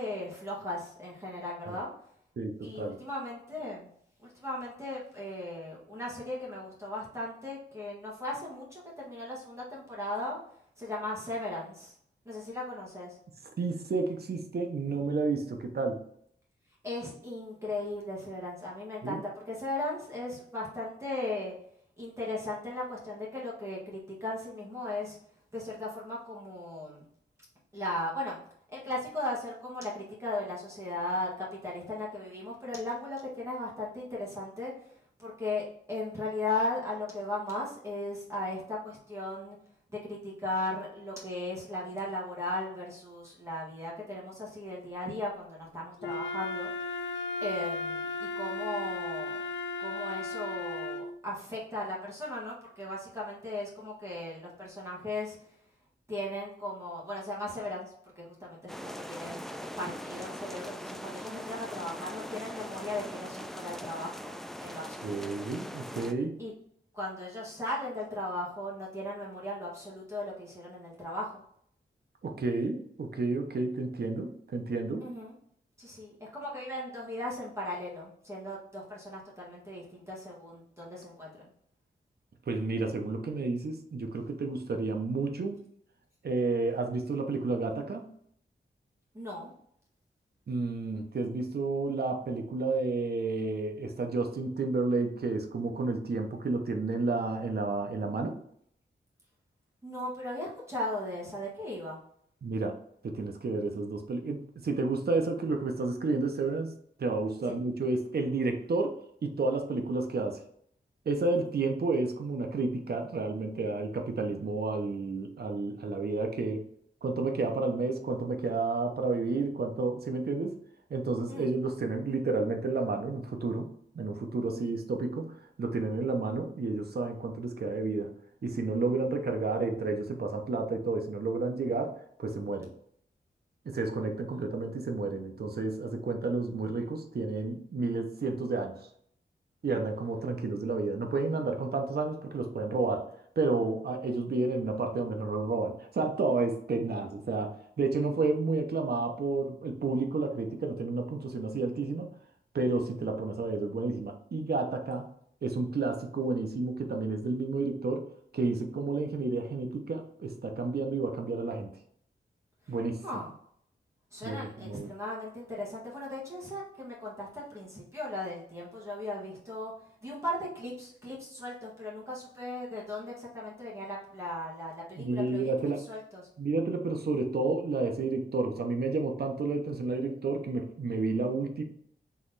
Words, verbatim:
eh, flojas en general, ¿verdad? Sí, total. Y últimamente, últimamente eh, una serie que me gustó bastante, que no fue hace mucho que terminó la segunda temporada, se llama Severance. No sé si la conoces. Sí sé que existe, no me la he visto, ¿qué tal? Es increíble Severance, a mí me encanta, porque Severance es bastante interesante en la cuestión de que lo que critica en sí mismo es, de cierta forma, como la, bueno, el clásico de hacer como la crítica de la sociedad capitalista en la que vivimos, pero el ángulo que tiene es bastante interesante, porque en realidad a lo que va más es a esta cuestión de criticar lo que es la vida laboral versus la vida que tenemos así del día a día cuando no estamos trabajando, eh, y cómo, cómo eso afecta a la persona, ¿no? Porque básicamente es como que los personajes tienen como, bueno, se llama Severance porque justamente es partido, los que trabajar no tienen memoria de quiénes son para el trabajo, ¿no? Okay. Y cuando ellos salen del trabajo no tienen memoria en lo absoluto de lo que hicieron en el trabajo. Ok, ok, ok, te entiendo, te entiendo. Uh-huh. Sí, sí, es como que viven dos vidas en paralelo, siendo dos personas totalmente distintas según dónde se encuentran. Pues mira, según lo que me dices, yo creo que te gustaría mucho. Eh, ¿has visto la película Gattaca? No. Mm, ¿te has visto la película de esta Justin Timberlake que es como con el tiempo que lo tienen en la, en la, en la mano? No, pero había escuchado de esa, ¿de qué iba? Mira, te tienes que ver esas dos películas. Si te gusta eso, que lo que me estás escribiendo de Severance, te va a gustar mucho es el director y todas las películas que hace. Esa del tiempo es como una crítica realmente al capitalismo, al, al, a la vida, que cuánto me queda para el mes, cuánto me queda para vivir, cuánto, ¿sí me entiendes? Entonces mm. ellos los tienen literalmente en la mano en un futuro, en un futuro así distópico, lo tienen en la mano y ellos saben cuánto les queda de vida. Y si no logran recargar, entre ellos se pasan plata y todo, y si no logran llegar, pues se mueren. Se desconectan completamente y se mueren. Entonces, haz de cuenta, los muy ricos tienen miles, cientos de años y andan como tranquilos de la vida. No pueden andar con tantos años porque los pueden robar, pero a, ellos viven en una parte donde no los roban. O sea, todo es tenaz. O sea, de hecho no fue muy aclamada por el público, la crítica no tiene una puntuación así altísima, pero si te la pones a ver es buenísima. Y Gattaca es un clásico buenísimo que también es del mismo director, que dice cómo la ingeniería genética está cambiando y va a cambiar a la gente. Buenísimo. Oh. Suena muy, extremadamente muy interesante. Bueno, de hecho esa que me contaste al principio, la del tiempo, yo había visto, vi un par de clips, clips sueltos, pero nunca supe de dónde exactamente venía la, la, la, la película, míratela, pero vi clips sueltos. Míratela, pero sobre todo la de ese director. O sea, a mí me llamó tanto la atención la director que me, me vi la última,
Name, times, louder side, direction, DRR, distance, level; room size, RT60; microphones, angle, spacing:
voice 1, 0.0-1.9 2.6-3.9 4.2-10.4 10.8-11.9 12.2-13.2 16.8-21.6 22.0-25.2 25.5-27.0 27.7-28.4 28.7-34.7 35.2-39.6 40.1-46.7 47.4-49.4 49.8-55.4 56.1-65.3 66.4-66.5 66.9-71.4 75.0-75.3 75.8-81.5 89.1-89.5 99.8-102.0 121.3-121.5 124.5-124.7 162.7-162.8 163.0-163.3 164.1-169.7 170.0-176.2, left 1 dB, 15° right, -5 dB, 1.5 m, -37 dB
voice 2, 2.4-3.0 13.6-16.0 19.0-19.2 65.0-66.4 72.2-75.1 82.5-85.6 86.2-88.1 90.5-98.4 102.4-102.7 103.0-106.7 107.0-110.4 111.1-116.6 117.0-120.6 120.9-128.1 128.4-132.7 133.6-138.9 139.6-143.1 143.4-152.1 152.5-155.1 155.4-158.1 158.3-161.7 162.7-163.0 164.2-164.9 174.9-175.8 176.4-181.6, right 3 dB, 55° right, 4 dB, 0.7 m, -31 dB
Wind instrument woodwind instrument, 46.0-51.1, left 3 dB, 70° left, 0.5 m, -35 dB
sound 1, 58.7-66.1, equal, ahead, 0.3 m, -41 dB
4.0 x 3.1 x 4.0 m, 0.66 s
wide cardioid pair, 95°, 19 cm